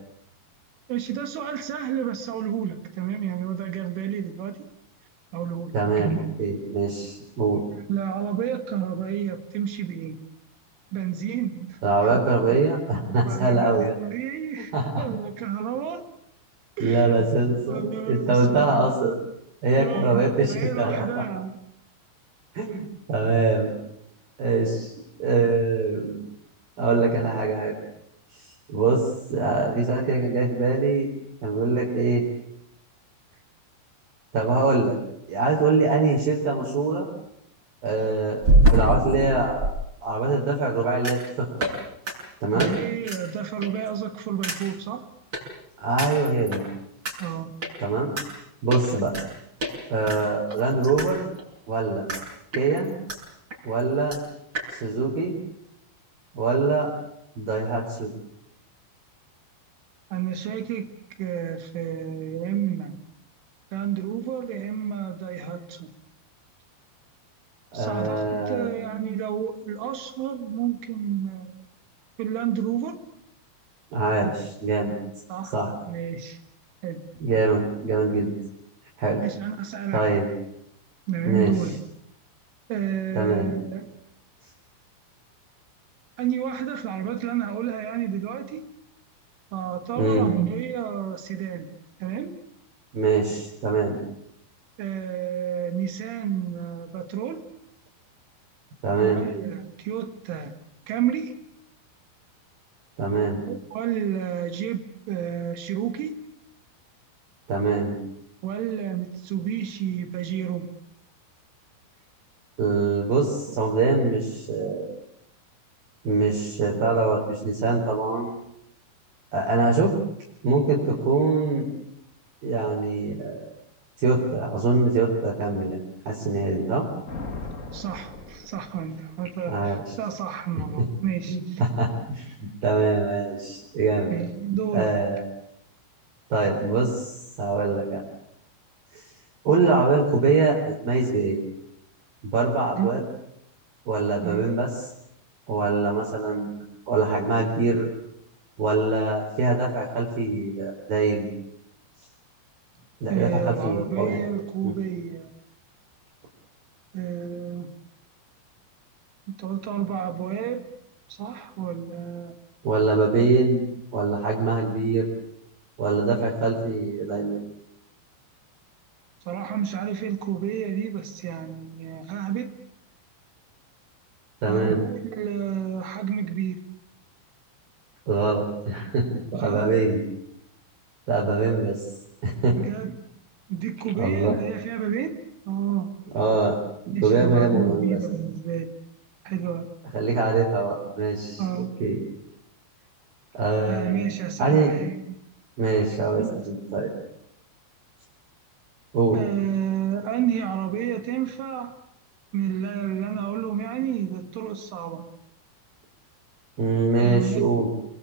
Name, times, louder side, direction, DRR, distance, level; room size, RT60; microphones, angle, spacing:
voice 1, 0.9-4.6 5.3-6.2 7.7-10.2 10.9-12.2 13.3-14.7 15.0-16.0 16.8-19.0 19.8-21.6 22.7-22.8 42.5-45.1 47.2-47.5 60.1-60.9 61.2-63.0 63.7-65.9 67.7-71.6 72.2-73.0 74.4-74.5 75.3-75.6 75.8-76.4 76.8-77.0 79.2-80.0 81.1-81.8 82.7-83.9 86.2-88.7 89.5-91.7 92.0-92.3 93.3-93.4 94.8-97.4 99.0-100.6 100.9-101.3 103.5-106.2 108.4-110.7 113.5-113.6 127.7-131.7 134.1-134.9 142.8-142.9 144.2-144.5 153.1-155.3 156.9-157.7 159.4-160.7 161.1-162.4 169.3-172.5 174.5-176.6 179.3-179.9 181.6-181.7 182.6-183.0 183.5-185.9 186.9-188.7 189.3-189.7 191.4-191.7 193.7-195.0 196.2-196.7 199.1-201.8 202.3-205.1 207.0-207.4, right 9 dB, 80° right, 7 dB, 4.4 m, -30 dB
voice 2, 5.7-6.1 6.4-7.6 11.8-13.9 14.7-15.1 16.8-19.1 19.6-21.2 22.5-23.7 24.4-24.9 25.2-26.2 26.8-27.7 28.7-31.1 31.4-32.2 34.3-35.0 35.3-37.1 37.8-38.4 38.7-39.7 40.0-41.7 42.4-42.8 45.8-46.6 47.8-48.1 48.6-49.2 49.9-51.2 51.7-52.1 52.6-52.9 53.6-54.2 54.7-55.3 56.3-56.9 57.4-58.1 67.7-68.7 73.9-74.3 74.6-75.0 75.5-75.7 77.2-78.3 79.0-79.2 79.9-80.3 81.3-81.5 83.1-83.5 90.0-90.3 92.9-94.0 98.8-99.3 103.0-103.4 107.5-108.0 112.6-114.9 116.0-118.4 119.3-119.9 120.4-121.7 122.4-123.5 124.0-125.8 126.1-126.9 129.5-129.8 130.8-130.9 131.3-134.1 134.7-135.2 136.3-137.1 137.4-138.0 139.5-141.4 142.2-143.0 143.9-144.7 145.5-147.9 148.6-151.3 153.0-154.3 154.6-154.7 162.6-163.6 163.9-165.1 165.8-167.4 174.4-174.8 178.1-180.0 181.1-181.8 182.2-182.6 184.0-184.4 186.1-186.6 187.0-188.0 189.9-191.4 191.8-192.0 193.3-194.1 194.4-194.7 195.6-196.9 198.9-199.2 206.6-207.7, right 3 dB, 50° right, -1 dB, 5.9 m, -23 dB
sound 1, 38.4-39.7 41.0-41.3 41.6-41.8 42.1-42.2 42.6-42.7 43.0-43.2 43.6-43.9 44.4-44.6 45.3-45.4 46.0-46.6 47.0-47.1 47.6-47.7 48.2-48.3 48.7-49.3 49.6-49.7 50.1-51.1 51.4-51.5 52.1-52.2 52.5-53.2 53.5-53.6 53.8-53.9 54.1-54.2 54.5-54.7, right 1 dB, 25° right, 8.3 m, -23 dB
Thunder, 127.1-129.3, left 3 dB, 40° left, 1.1 m, -38 dB
29.5 x 22.0 x 8.6 m, 0.74 s
omnidirectional pair, 5.5 m